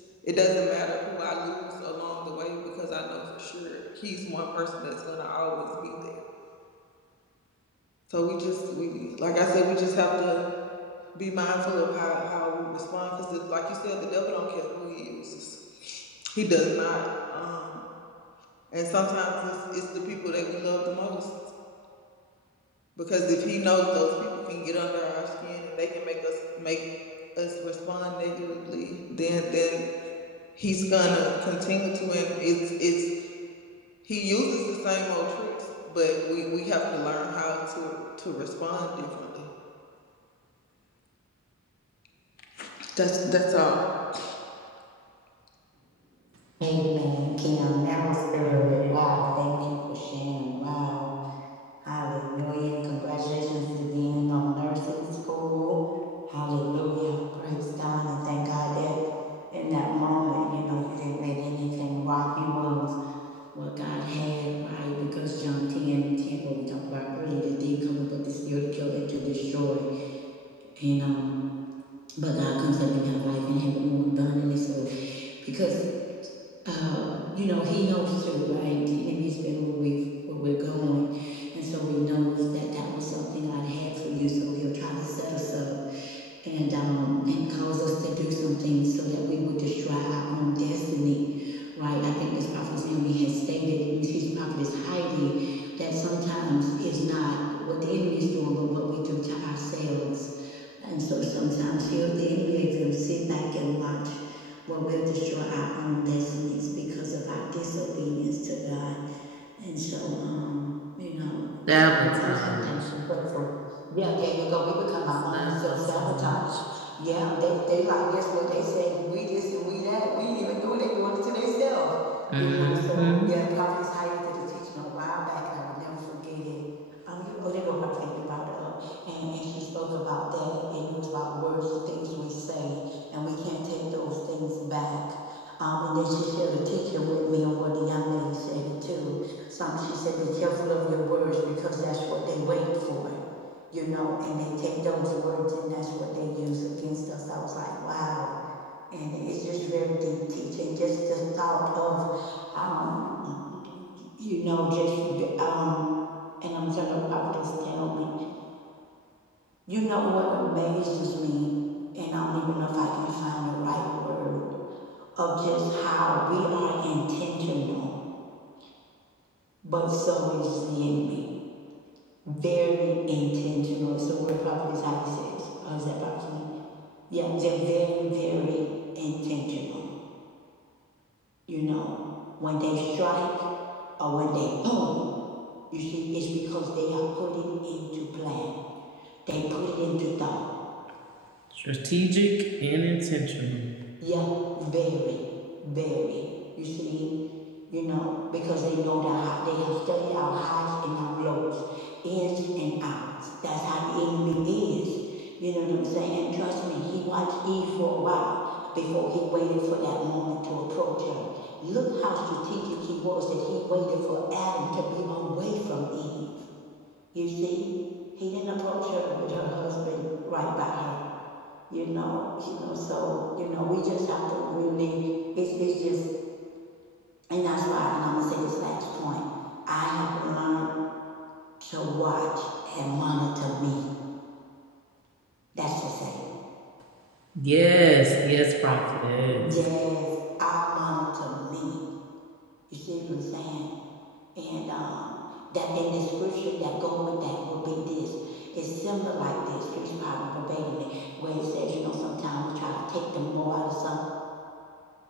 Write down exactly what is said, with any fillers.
It doesn't matter who I lose along the way because I know for sure he's one person that's gonna always be there. So we just, we like I said, we just have to be mindful of how, how we respond because, like you said, the devil don't care who he uses. He does not. Um, and sometimes it's, it's the people that we love the most. Because if he knows those people can get under our skin and they can make us make us respond negatively, then then he's gonna continue to, and it's it's he uses the same old tricks, but we, we have to learn how to, to respond differently. That's that's all. Amen, Kim. That was good. Wow, thank you for sharing. Wow. Hallelujah. Congratulations to being on nursing school. Hallelujah. Praise God and thank God that in that moment, you know, you didn't let anything rock you was what God had, right? Because John ten and ten, what we talked about earlier, the day coming, but the spirit kill and to destroy. And um, but God comes up and have life and have it more abundantly. So because uh, you know, he knows too, right? The enemy's been where we where we're going. And so he knows that that was something God had for you, so he'll try to set us up and um, and cause us to do some things so that we would destroy our own destiny, right? I think this prophet Naomi has stated, excuse me, prophetess Heidi, that sometimes it's not what the enemy is doing, but what we do to ourselves. And so sometimes he'll, the enemy will sit back and watch what we'll destroy our own destinies because of our disobedience to God. And so, um, you know, sabotage. Yeah, there you go. We become our own self-sabotage. Yeah, they, they like, guess what they say, we this and we that. We ain't even doing it, doing it to themselves. Mm-hmm. You know, so, yeah, Prophet Heidi did a teaching a while back, and I would never forget it. Um, you know, they were talking about it up, and, and she spoke about that, and it was about words, things we say, and we can't take those things back. Um, and then she shared a teaching with me on what the young lady said too. Some, she said, be careful of your words because that's what they wait for, you know, and they take those words and that's what they use against us. I was like, wow. And it's just very deep teaching, just the thought of, um, you know, just, um, and I'm telling Prophetess tell me, you know what amazes me, and I don't even know if I can find the right word, of just how we are intentional, but so is the enemy. Very intentional. So where Prophetess Heidi says, oh, is that Prophetess? Yeah, they're very, very intentional. You know, when they strike or when they boom, you see, it's because they are putting into plan. They put it into thought. Strategic and intentional. Yeah, very, very. You see, you know, because they know that they have studied our highs and our lows, ins and outs. That's how the enemy is. You know what I'm saying? And trust me, he watched Eve for a while before he waited for that moment to approach her. Look how strategic he was that he waited for Adam to be away from Eve. You see, he didn't approach her with her husband right by her. You know, you know, so, you know, we just have to really, it's, it's just, and that's why, and I'm going to say this last point, I have learned to watch and monitor me. That's the same. Yes, yes, Prophet. Yes, I monitor me. You see what I'm saying? And um, that in the scripture that go with that will be this. It's similar like this, here's how I'm verbatim it, where it says, you know, sometimes we try to take the more out of some,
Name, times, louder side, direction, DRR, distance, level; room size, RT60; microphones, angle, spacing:
voice 1, 0.2-6.2 8.1-10.5 11.1-16.1 16.3-17.8 18.7-21.3 23.0-26.8 27.4-29.9 30.6-33.0 34.1-35.5 35.9-39.5 42.6-44.4, left 2 dB, 45° left, 2 dB, 0.7 m, -28 dB
voice 2, 46.6-51.2 51.8-55.8 56.3-59.0 59.5-63.1 63.5-70.2 70.8-71.4 72.1-75.8 76.2-76.3 76.6-111.5 111.9-113.5 113.9-122.0 122.4-126.6 127.1-143.2 143.7-148.3 148.9-155.9 156.4-158.1 159.7-161.6 161.9-164.5 165.2-168.0 169.6-171.3 172.2-176.4 177.1-178.7 178.9-179.9 181.5-182.0 182.4-183.3 184.0-185.1 185.7-188.6 189.3-190.4 194.0-194.3 194.6-195.2 195.6-196.2 196.6-197.1 197.7-203.1 203.4-216.4 217.1-217.7 218.2-221.0 221.7-225.0 225.3-226.0 227.3-229.2 229.7-230.7 231.6-233.9 235.5-236.3 239.3-240.1 240.4-241.8 242.7-243.7 244.4-245.1 245.5-254.0, equal, 40° right, -4 dB, 1.4 m, -29 dB
voice 3, 48.5-49.2 111.7-112.9 115.3-116.6 122.3-123.3 191.5-192.3 192.6-193.7 237.3-239.5, right 3 dB, 70° right, 3 dB, 0.6 m, -24 dB
8.1 x 6.5 x 4.4 m, 2.5 s
head